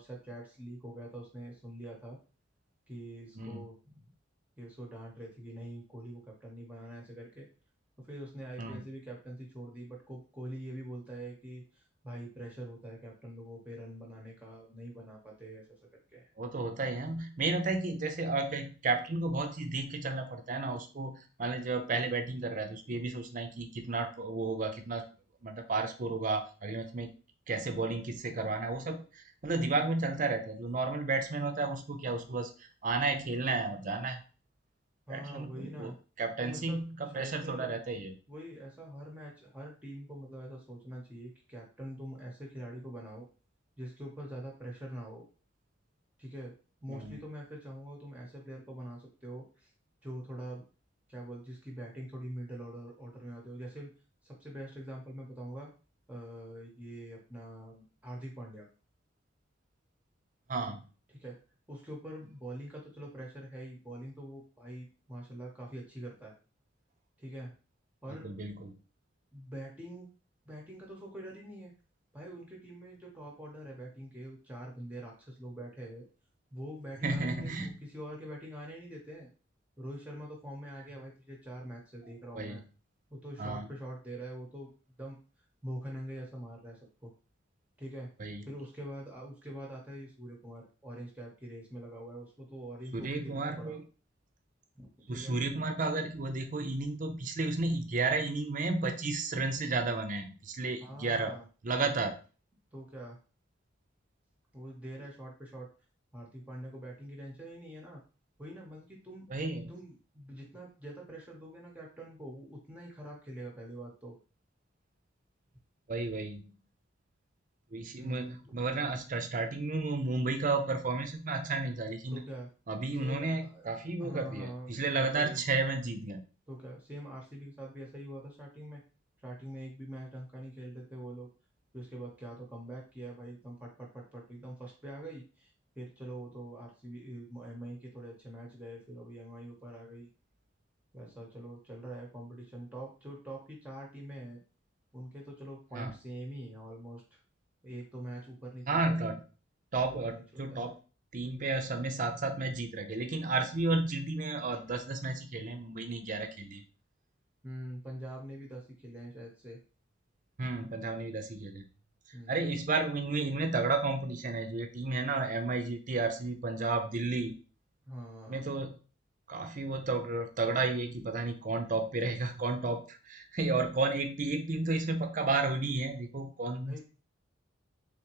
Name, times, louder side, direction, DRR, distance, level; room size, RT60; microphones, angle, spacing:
voice 1, 0.0-2.2 2.9-4.1 4.6-7.5 8.0-15.8 16.1-16.3 35.1-35.9 36.4-36.8 37.1-37.8 38.3-43.3 43.8-45.2 46.2-46.5 46.8-49.7 50.0-50.6 51.1-53.9 54.2-55.7 56.1-58.7 61.1-61.4 61.7-66.3 67.2-67.5 68.0-68.3 69.3-70.1 70.4-71.7 72.1-76.0 76.5-79.3 79.8-82.6 83.1-84.7 85.0-85.2 85.6-87.1 87.8-88.1 88.4-93.8 94.8-95.4 97.1-97.2 100.8-101.5 102.7-103.2 104.5-105.7 106.1-108.0 108.4-109.3 109.7-114.2 118.0-118.5 122.1-122.5 122.9-123.7 124.0-124.7 124.9-125.4 126.5-128.8 129.2-131.3 131.7-135.5 135.8-140.1 140.9-144.4 144.9-147.2 147.6-149.1 150.0-150.7 157.4-159.6 162.1-162.6 167.8-168.4 176.6-176.8, right 1 dB, 10° right, -2 dB, 0.8 m, -44 dB
voice 2, 16.4-25.0 25.4-27.1 27.5-34.2 35.1-35.9 36.2-38.1 46.9-47.2 60.5-60.8 68.1-68.8 77.0-77.7 82.3-82.6 83.4-83.7 88.2-88.4 92.9-93.8 95.1-101.3 101.6-102.2 109.3-109.7 115.9-116.5 117.7-122.2 122.7-126.2 145.7-145.9 148.7-149.2 149.7-150.7 151.1-156.6 160.4-161.7 162.3-167.4 168.3-168.8 169.3-176.8, right 3 dB, 40° right, 6 dB, 0.5 m, -32 dB
3.6 x 3.6 x 2.9 m, 0.36 s
head